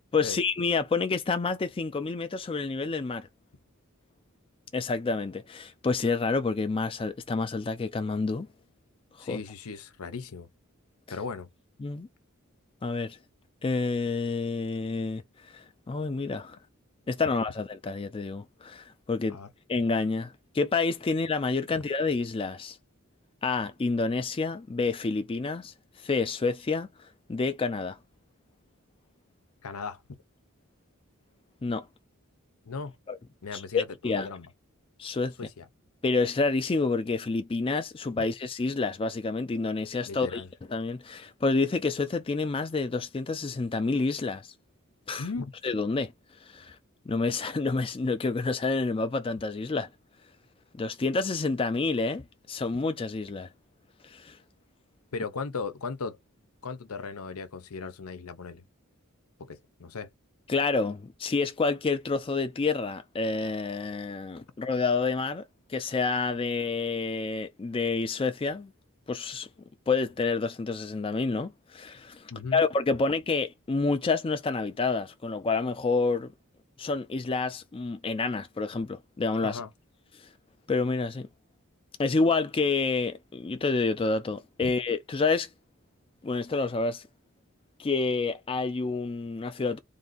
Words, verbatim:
Pues Eh, sí, mira, pone que está a más de cinco mil metros sobre el nivel del mar. Exactamente. Pues sí, es raro porque más, al- está más alta que Katmandú. sí, Joder. sí, sí, es rarísimo. Pero bueno, Mm. A ver. Eh... Ay, mira. Esta no la vas a acertar, ya te digo. Porque a ver. engaña. ¿Qué país tiene la mayor cantidad de islas? A, Indonesia. B, Filipinas. C, Suecia. D, Canadá. Canadá. No. No, me pensé que te ponía Suecia. trampa. Suecia. Suecia, Pero es rarísimo porque Filipinas, su país es islas, básicamente. Indonesia es todo literal. islas también. Pues dice que Suecia tiene más de doscientas sesenta mil islas. No Mm, sé dónde. No me, sa- no me, no creo que no salen en el mapa tantas islas. Doscientas sesenta mil, ¿eh? Son muchas islas. Pero ¿cuánto, cuánto, cuánto terreno debería considerarse una isla, ponele? Porque, no sé. Claro, si es cualquier trozo de tierra eh, rodeado de mar que sea de, de Suecia, pues puedes tener doscientas sesenta mil, ¿no? Ujú. Claro, porque pone que muchas no están habitadas, con lo cual a lo mejor son islas mm, enanas, por ejemplo, digámoslo así. Ajá. Pero mira, sí. Es igual que, yo te doy otro dato. Eh, tú sabes, bueno, esto lo sabrás, que hay una ciudad.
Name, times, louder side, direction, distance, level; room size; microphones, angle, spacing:
voice 1, 0.1-3.3 4.7-8.5 9.1-9.4 11.8-12.1 12.8-13.2 13.6-16.6 17.1-19.4 19.7-22.8 23.4-28.0 31.6-31.9 33.1-33.2 33.5-34.3 35.0-35.3 36.0-40.4 40.7-44.5 45.1-45.3 45.6-46.1 46.4-46.8 47.1-49.9 50.8-53.5 54.0-54.4 60.5-65.4 65.7-68.7 69.1-69.5 69.9-76.3 76.8-79.6 80.1-80.3 80.7-81.3 82.0-85.5 86.2-87.0 87.8-89.8, left 4 dB, 25° left, 0.4 m, -28 dB
voice 2, 9.2-10.5 11.1-11.5 19.3-19.5 29.6-30.0 32.7-32.9 33.4-34.5 35.4-35.7 40.0-40.5 45.2-45.5 55.1-56.2 56.6-58.6 59.4-60.1 72.3-72.6 79.4-79.7 84.6-84.7, left 4 dB, 85° left, 0.7 m, -37 dB
3.5 x 2.6 x 3.9 m
head